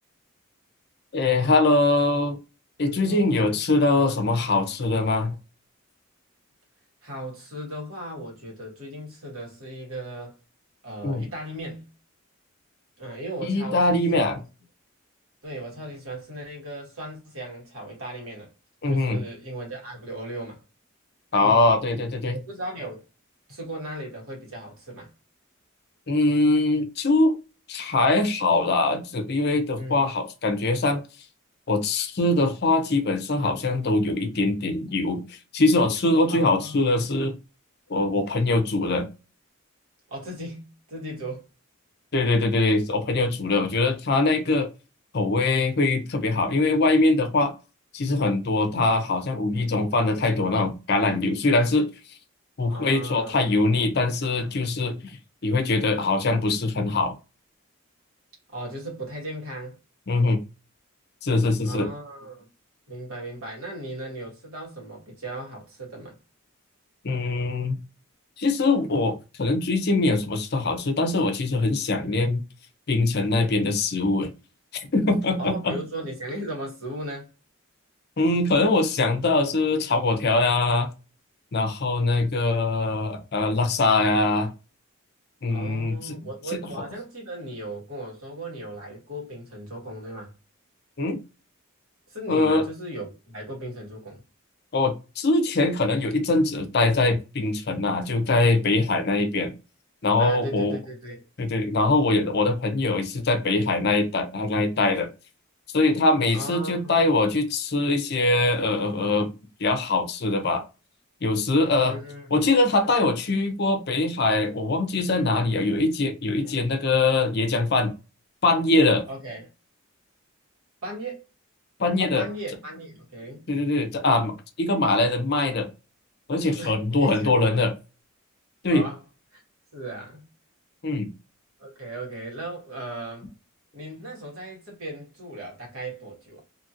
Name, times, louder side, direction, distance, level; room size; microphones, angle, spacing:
voice 1, 1.1-2.4 2.8-5.4 11.0-11.2 13.4-14.4 18.8-19.2 21.3-22.4 26.1-27.3 27.7-31.0 31.7-37.4 37.9-39.1 42.1-44.7 45.1-47.5 47.9-51.9 52.6-55.1 55.4-57.2 60.1-60.4 61.2-61.9 67.0-67.8 68.4-72.4 72.9-74.3 74.9-75.8 78.2-80.9 81.5-84.5 85.4-86.1 86.5-86.6 91.0-91.2 92.3-92.7 94.7-99.5 100.0-100.8 101.4-105.1 105.7-109.3 109.6-110.7 111.2-112.0 112.3-117.9 118.4-119.1 121.8-122.3 123.5-125.7 126.3-127.7 128.6-128.9 130.8-131.1, left 2 dB, 50° left, 0.6 m, -22 dB
voice 2, 2.8-3.6 7.0-10.4 10.8-11.9 13.0-14.4 15.4-18.5 18.9-20.6 21.4-21.8 22.3-23.0 23.5-25.1 29.7-30.0 36.3-36.8 40.1-41.4 52.7-53.4 58.5-59.7 61.6-62.5 62.9-66.2 72.0-72.1 75.4-77.3 85.5-90.3 92.1-94.2 100.2-101.3 106.3-106.9 111.8-112.3 116.4-116.6 119.0-119.5 120.8-121.2 122.0-123.5 126.6-127.4 128.7-129.0 129.3-129.4 129.7-130.2 131.6-133.3 133.7-136.4, right 1 dB, 85° right, 1.5 m, -37 dB
2.8 x 2.8 x 2.5 m
head